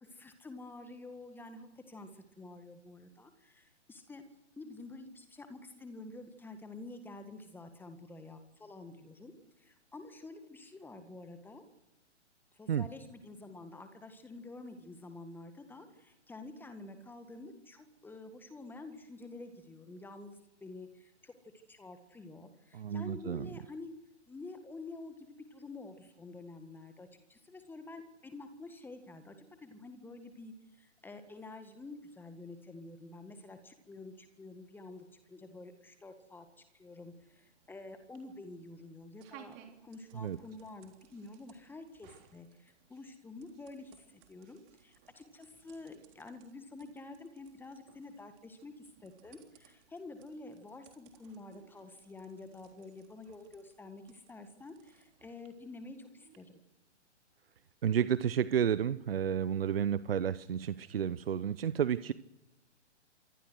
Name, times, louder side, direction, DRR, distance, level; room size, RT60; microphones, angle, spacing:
voice 1, 0.1-4.2 4.6-11.6 12.5-21.3 21.7-23.9 24.3-36.5 36.7-56.6, left 2 dB, 5° left, 8 dB, 1.8 m, -49 dB
voice 2, 22.7-23.5 40.1-40.4 57.8-62.1, right 8 dB, 55° right, 16 dB, 0.9 m, -31 dB
sound 1, 36.8-56.4, right 10 dB, 25° right, 3.5 m, -62 dB
27.0 x 23.0 x 6.3 m, 0.96 s
figure-of-eight pair, 125°, 35 cm